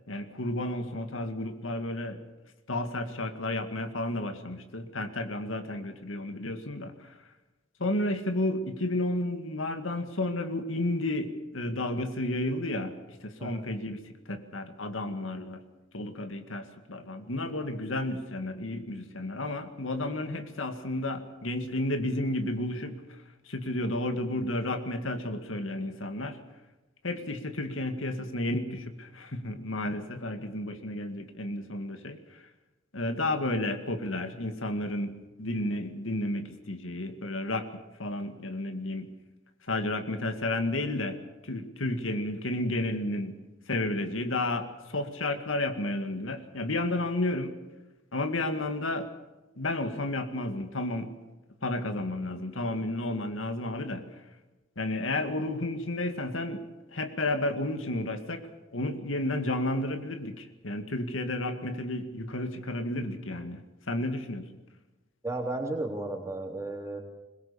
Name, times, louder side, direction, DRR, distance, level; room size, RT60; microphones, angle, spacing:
voice 1, 0.1-2.2 2.7-7.2 7.8-15.6 15.9-26.4 27.0-32.5 32.9-39.1 39.6-41.2 41.4-43.3 43.7-47.6 48.1-49.1 49.6-51.1 51.6-54.2 54.8-63.6 63.9-64.5, left 1 dB, 85° left, 7 dB, 2.1 m, -32 dB
voice 2, 65.2-67.0, right 2 dB, 15° right, 2 dB, 3.6 m, -34 dB
22.0 x 21.5 x 7.1 m, 1.1 s
head